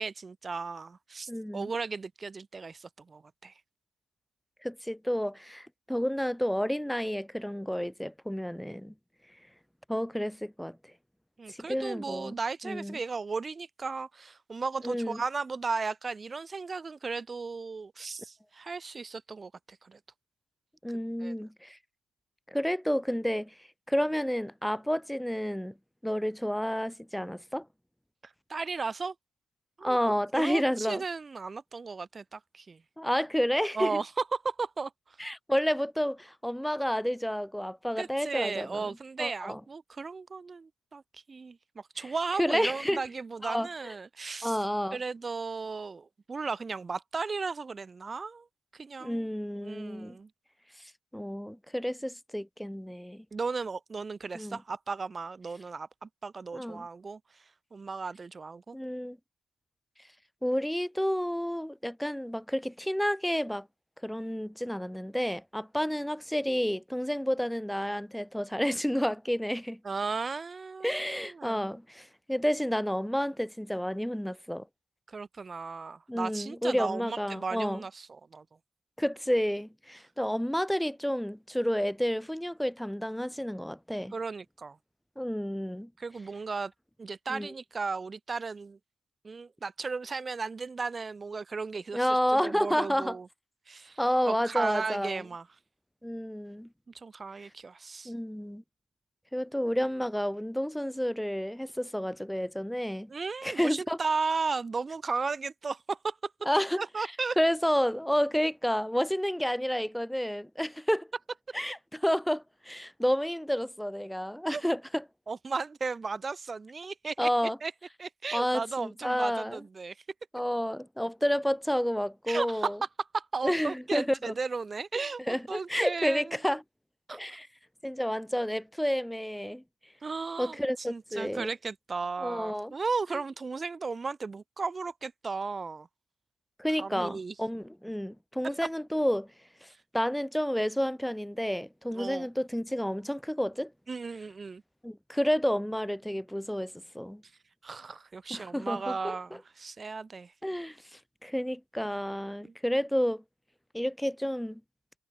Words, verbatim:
진짜 음. 억울하게 느껴질 때가 있었던 것 같아. 그치, 또, 더군다나 또 어린 나이에 그런 걸 이제 보면은 더 그랬을 것 같아. 음, 그래도 지금은 뭐, 뭐, 나이 차이가 있으니까 음, 얘가 어리니까 엄마가 더 음, 좋아하나 보다. 약간 이런 생각은 그래도 할 수 있었던 것 같아, 그래도. 그때는. 음. 그래도 근데, 그러면은 아버지는 너를 좋아하시지 않았어? 딸이라서? 아, 뭐, 어, 딸이라서. 그렇지는 않았던 것 같아, 딱히. 아, 그래? 어, 원래 보통 엄마가 아들 좋아하고 아빠가 딸 그치. 어, 좋아하잖아. 근데, 아, 어, 뭐, 그런 거는 딱히, 막 좋아하고 그래? 어, 이런다기보다는, 어, 어. 그래도, 몰라. 그냥 맞딸이라서 그랬나? 그냥, 음, 음. 어, 그랬을 수도 있겠네. 너는, 어, 너는 그랬어? 음, 아빠가 막, 너는 아, 아빠가 너 어, 좋아하고, 엄마가 아들 좋아하고? 음, 우리도 약간 막 그렇게 티나게 막 그런진 않았는데, 아빠는 확실히 동생보다는 나한테 더 잘해준 것 같긴 해. 아, 어, 그 대신 나는 엄마한테 진짜 많이 혼났어. 그렇구나. 나 음, 진짜 우리 나 엄마한테 엄마가, 많이 어, 혼났어, 나도. 그치. 또 엄마들이 좀 주로 애들 훈육을 담당하시는 것 같아. 그러니까. 음, 그리고 뭔가 이제 음. 딸이니까 우리 딸은 음, 나처럼 살면 안 된다는 뭔가 그런 게 어, 있었을지도 모르고 어, 더 맞아, 강하게 맞아. 막 음, 엄청 강하게 키웠어. 음. 그리고 또 우리 엄마가 운동선수를 했었어가지고 예전에. 음, 그래서, 멋있다. 너무 강하게 또. 아, 그래서, 어, 그니까, 멋있는 게 아니라 이거는 더 너무 힘들었어, 내가. 엄마한테 맞았었니? 어, 아, 나도 엄청 진짜, 맞았는데. 어, 엎드려 뻗쳐하고 맞고. 어떻게 제대로네? 어떻게? 그니까, 진짜 완전 에프엠에, 어, 진짜 그랬었지. 그랬겠다. 어, 우, 그럼 동생도 엄마한테 못 까불었겠다. 그니까, 감히. 엄, 음, 동생은 또, 나는 좀 왜소한 편인데, 어. 동생은 또 등치가 엄청 크거든? 응, 응, 응. 그래도 엄마를 되게 무서워했었어. 역시 엄마가 세야 돼. 그니까, 그래도 이렇게 좀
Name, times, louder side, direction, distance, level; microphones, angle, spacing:
voice 1, 0.0-3.5 11.4-20.0 21.2-21.3 28.2-29.1 29.8-30.0 30.3-32.8 33.8-35.2 38.0-44.6 44.9-48.5 48.7-49.2 49.6-50.3 53.3-57.4 57.7-58.8 69.8-71.7 75.1-78.4 84.1-84.8 86.0-86.7 87.0-88.8 89.2-93.3 93.7-94.0 94.3-95.5 96.9-98.1 103.1-106.3 106.8-107.4 114.5-114.6 115.3-117.3 117.6-117.7 118.0-120.0 122.3-122.8 123.1-126.3 127.1-127.4 130.0-135.9 136.8-137.3 141.9-142.3 143.9-144.6 147.6-150.3 152.4-152.5, right 4 dB, 35° right, 1.7 m, -35 dB
voice 2, 1.3-1.7 4.6-8.9 9.9-10.8 11.5-12.3 12.6-13.0 14.8-15.2 20.8-21.8 22.5-23.5 23.9-25.7 26.0-27.7 29.8-31.0 33.0-34.0 35.2-38.9 39.2-39.6 42.4-43.0 43.4-43.7 44.4-45.0 49.0-50.2 51.1-53.2 54.3-54.6 56.5-56.9 58.7-59.2 60.4-63.7 64.0-69.8 70.8-74.7 76.1-77.8 79.0-84.1 85.2-85.9 87.3-87.5 91.9-93.2 94.0-95.2 96.0-96.7 98.1-98.6 99.3-103.1 103.4-104.0 106.5-106.8 107.4-111.1 111.5-115.0 117.2-117.6 118.3-119.6 120.3-122.8 123.4-124.3 125.3-126.6 127.1-127.5 127.8-129.6 130.4-131.5 132.2-132.7 136.6-139.3 139.6-143.7 144.8-147.2 148.3-149.2 150.4-153.2 153.7-154.6, equal, 5° left, 2.2 m, -30 dB
supercardioid pair, 70°, 0 cm